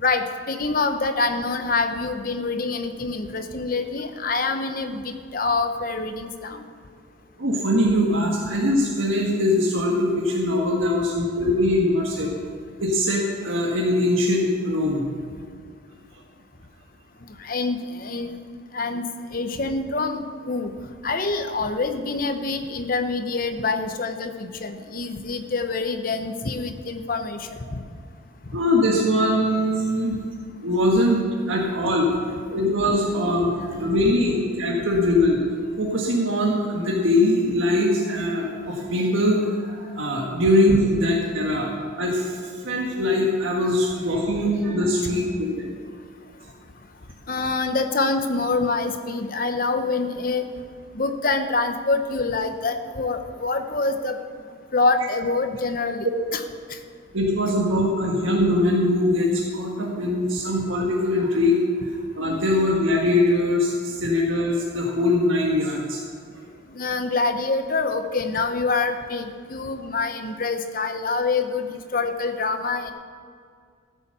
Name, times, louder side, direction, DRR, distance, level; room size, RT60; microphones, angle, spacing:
voice 1, 0.0-6.6 17.4-18.4 18.7-20.7 21.0-27.8 47.3-50.5 50.9-54.2 54.7-56.1 56.3-56.4 56.7-56.8 66.7-72.9, left 3 dB, 45° left, 7 dB, 0.8 m, -26 dB
voice 2, 7.4-12.3 12.8-15.1 28.5-30.2 30.6-32.1 32.5-35.4 35.8-41.7 42.0-45.7 57.1-61.6 62.1-66.0, left 1 dB, 75° right, -2 dB, 1.5 m, -22 dB
14.0 x 7.1 x 6.8 m, 2.1 s
head